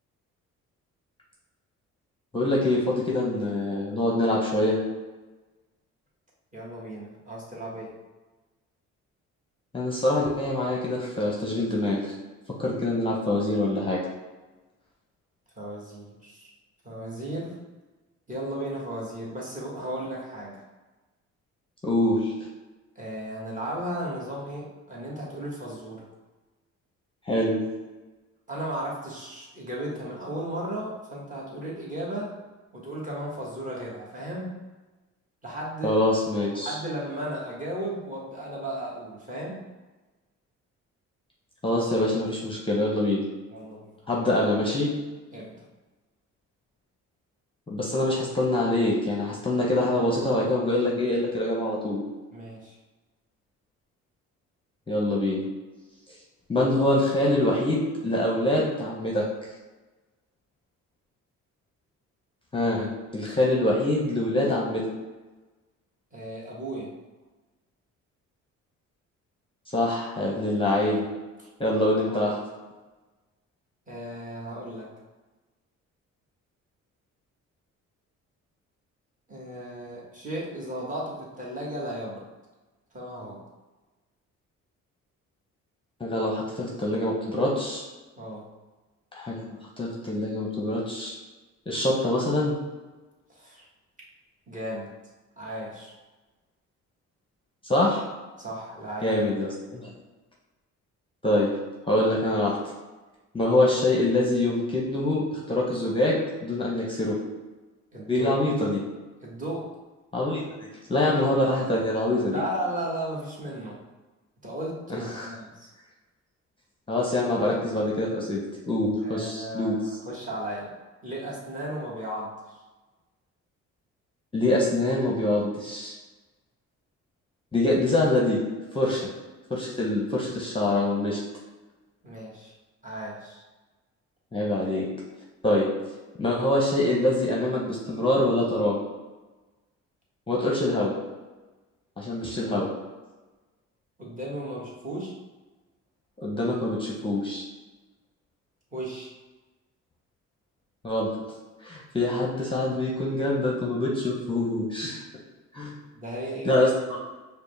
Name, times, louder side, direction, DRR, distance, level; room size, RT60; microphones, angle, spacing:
voice 1, 2.3-4.8 9.7-12.1 12.6-14.0 21.8-22.3 27.3-27.6 35.8-36.7 41.6-43.2 44.1-44.9 47.7-52.0 54.9-55.4 56.5-59.2 62.5-64.8 69.7-71.1 71.6-72.4 86.0-87.9 89.1-91.2 91.7-92.6 97.6-98.0 99.0-99.9 101.2-101.5 101.9-102.6 103.3-107.1 108.1-108.8 110.1-112.4 114.9-115.3 116.9-119.8 124.3-126.0 127.5-128.4 128.7-129.1 129.5-131.2 134.3-134.9 135.4-135.7 136.2-138.8 140.3-140.9 142.0-142.7 146.2-147.4 150.8-151.1 151.6-155.0 155.5-155.7 156.4-156.7, left 1 dB, 15° left, -3 dB, 0.7 m, -25 dB
voice 2, 6.5-7.9 15.5-16.5 16.8-17.6 18.3-20.6 22.9-26.1 28.5-32.3 32.7-34.5 35.4-36.0 36.5-39.6 43.5-43.9 45.3-45.6 52.3-52.8 63.2-63.6 66.1-66.9 71.4-71.8 72.1-72.3 73.9-74.9 79.3-82.2 82.9-83.4 88.2-88.5 93.3-93.7 94.5-94.9 95.4-95.9 98.4-99.2 107.9-108.4 109.2-109.7 112.3-113.8 114.4-115.7 119.0-120.7 121.0-122.6 132.0-132.5 132.8-133.4 144.0-145.1 148.7-149.1 155.9-156.7, right 1 dB, 25° right, -5 dB, 1.3 m, -35 dB
4.9 x 2.2 x 3.3 m, 1.2 s
cardioid pair, 90°, 30 cm